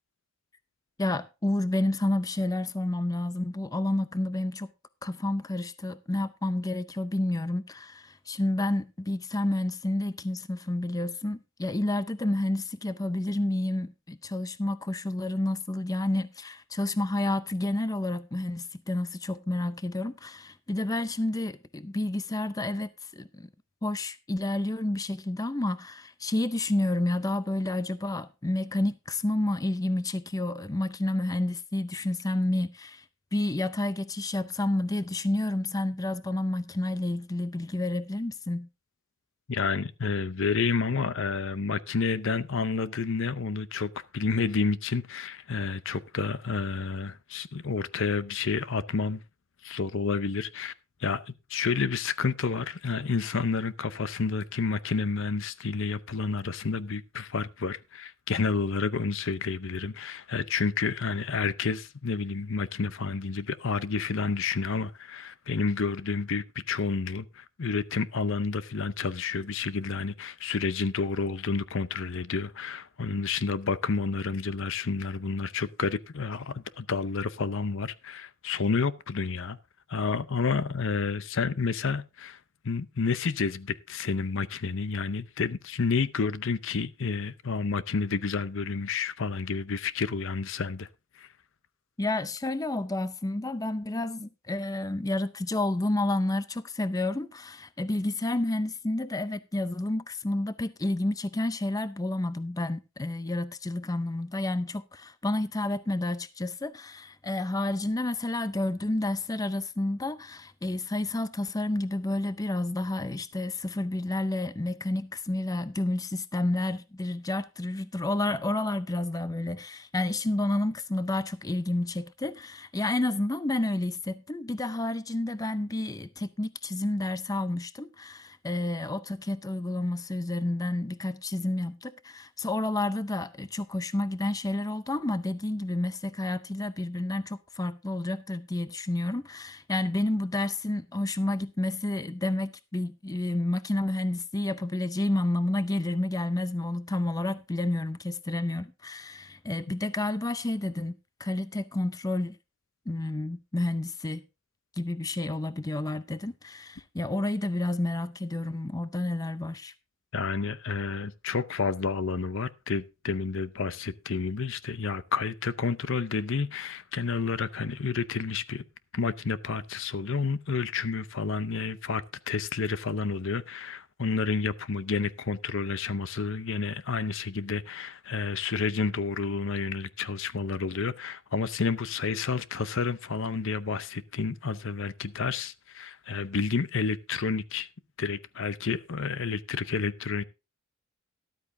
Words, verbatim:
Ya Uğur, benim sana bir şeyler sormam lazım. Bu alan hakkında benim çok kafam karıştı. Ne yapmam gerekiyor bilmiyorum. Şimdi ben bilgisayar mühendisliğinde ikinci sınıfım, biliyorsun. Ya ileride de mühendislik yapabilir miyim? Çalışma koşulları nasıl? Yani çalışma hayatı genel olarak mühendislikte nasıl, çok merak ediyorum. Bir de ben şimdi bilgisayarda, evet, hoş ilerliyorum bir şekilde ama şeyi düşünüyorum ya, daha böyle acaba mekanik kısmı mı ilgimi çekiyor, makine mühendisliği düşünsem mi, bir yatay geçiş yapsam mı diye düşünüyorum. Sen biraz bana makineyle ilgili bilgi verebilir misin? Yani e, vereyim ama e, makineden anladığın ne onu çok bilmediğim için e, çok da e, ş- ortaya bir şey atmam zor olabilir. Ya şöyle bir sıkıntı var. Ya insanların kafasındaki makine mühendisliğiyle yapılan arasında büyük bir fark var. Genel olarak onu söyleyebilirim. Ya çünkü hani herkes ne bileyim makine falan deyince bir Ar-Ge falan düşünüyor ama benim gördüğüm büyük bir çoğunluğu üretim alanında filan çalışıyor. Bir şekilde hani sürecin doğru olduğunu kontrol ediyor. Onun dışında bakım onarımcılar, şunlar bunlar, çok garip e, dalları falan var. Sonu yok bunun ya. Aa, ama e, sen mesela n- nesi cezbetti senin makineni? Yani de, neyi gördün ki e, Aa, makine de güzel bölünmüş falan gibi bir fikir uyandı sende? Ya şöyle oldu aslında, ben biraz e, yaratıcı olduğum alanları çok seviyorum. E, bilgisayar mühendisliğinde de evet, yazılım kısmında pek ilgimi çeken şeyler bulamadım ben e, yaratıcılık anlamında. Yani çok bana hitap etmedi açıkçası. E, haricinde mesela gördüğüm dersler arasında e, sayısal tasarım gibi, böyle biraz daha işte sıfır birlerle mekanik kısmıyla gömülü sistemlerdir, carttır, curttur, oralar, oralar biraz daha böyle, yani işin donanım kısmı daha çok ilgimi çekti. Ya en azından ben öyle hissettim. Bir de haricinde ben bir teknik çizim dersi almıştım. Ee, AutoCAD uygulaması üzerinden birkaç çizim yaptık. Mesela oralarda da çok hoşuma giden şeyler oldu ama dediğin gibi meslek hayatıyla birbirinden çok farklı olacaktır diye düşünüyorum. Yani benim bu dersin hoşuma gitmesi demek bir e, makine mühendisliği yapabileceğim anlamına gelir mi gelmez mi, onu tam olarak bilemiyorum, kestiremiyorum. E, bir de galiba şey dedin, kalite kontrol hmm, mühendisi gibi bir şey olabiliyorlar dedin. Ya orayı da biraz merak ediyorum. Orada neler var? Yani e, çok fazla alanı var. De, demin de bahsettiğim gibi işte ya kalite kontrol dediği genel olarak hani üretilmiş bir makine parçası oluyor. Onun ölçümü falan yani farklı testleri falan oluyor. Onların yapımı gene kontrol aşaması gene aynı şekilde e, sürecin doğruluğuna yönelik çalışmalar oluyor. Ama senin bu sayısal tasarım falan diye bahsettiğin az evvelki ders e, bildiğim elektronik direkt belki e, elektrik elektronik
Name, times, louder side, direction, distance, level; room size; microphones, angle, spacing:
voice 1, 1.0-4.7 5.0-23.5 23.8-33.1 33.3-38.7 92.0-152.4 152.9-154.2 154.8-159.7, left 2 dB, 15° left, 0.5 m, -30 dB
voice 2, 39.5-49.2 49.6-50.7 51.0-79.6 79.9-82.4 82.6-90.9 91.2-91.3 160.1-168.6 168.9-187.7 188.0-190.2, left 4 dB, 65° left, 0.6 m, -30 dB
13.0 x 12.0 x 2.6 m
head